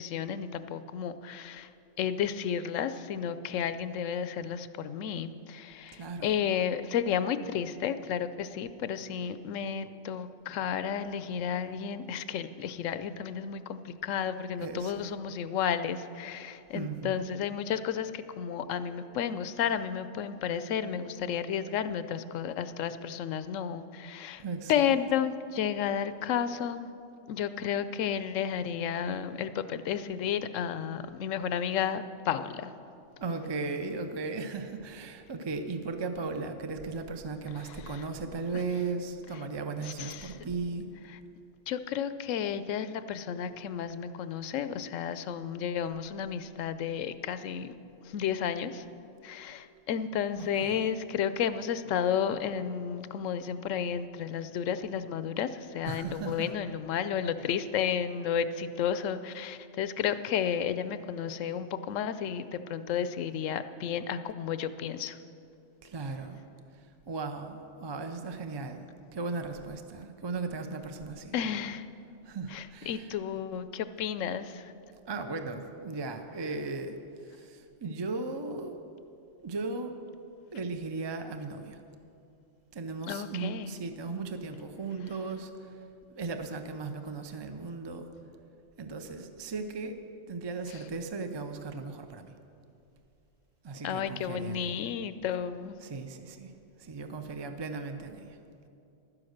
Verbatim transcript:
ni tampoco como eh, decirlas, sino que alguien debe de hacerlas por mí. Claro. Eh, sería muy triste, claro que sí, pero si me tocara elegir a alguien, es que elegir a alguien también es muy complicado porque no Eso. todos somos iguales. Ujú. Entonces hay muchas cosas que como a mí me pueden gustar, a mí me pueden parecer, me gustaría arriesgarme, otras cosas, otras personas no. Exacto. Pero llegada al caso, yo creo que él dejaría el papel de decidir a mi mejor amiga Paula. Ok, ok. Ok, ¿y por qué a Paula? ¿Crees que es la persona que más te conoce tal vez? ¿Tomaría buenas decisiones por ti? Yo creo que ella es la persona que más me conoce, o sea, son, llevamos una amistad de casi diez años. Ok. Entonces, creo que hemos estado en, como dicen por ahí, entre las duras y las maduras, o sea, en lo bueno, en lo malo, en lo triste, en lo exitoso. Entonces, creo que ella me conoce un poco más y de pronto decidiría bien a como yo pienso. Claro. Wow, wow, eso está genial. Qué buena respuesta. Qué bueno que tengas una persona así. ¿Y tú qué opinas? Ah, bueno, ya. eh, yo, yo elegiría a mi novia. Tenemos, Ok, mu- sí, tenemos mucho tiempo juntos. Es la persona que más me conoce en el mundo. Entonces, sé que tendría la certeza de que va a buscar lo mejor para mí. Así que ay, qué confiaría en ella. bonito. Sí, sí, sí. Sí, yo confiaría plenamente en ella.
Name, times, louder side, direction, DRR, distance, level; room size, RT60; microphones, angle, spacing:
voice 1, 0.0-1.7 2.0-24.4 24.7-26.9 27.3-32.7 37.6-38.0 39.8-40.3 41.7-47.7 48.0-48.8 49.2-65.2 71.3-71.9 72.5-74.7 83.1-83.8 93.8-95.8, left 8 dB, 85° left, 12 dB, 1.0 m, -32 dB
voice 2, 6.0-6.3 14.6-15.1 16.7-17.3 24.4-24.9 33.2-40.9 50.4-50.8 55.8-56.5 65.8-66.4 67.1-71.4 72.2-73.2 75.1-77.0 77.2-78.8 79.4-79.9 80.5-81.8 82.7-85.8 86.1-88.1 88.8-90.0 90.3-92.3 93.6-94.9 95.8-96.5 96.8-98.4, right 4 dB, 30° right, 7 dB, 0.5 m, -37 dB
12.0 x 9.9 x 6.5 m, 2.6 s
omnidirectional pair, 1.3 m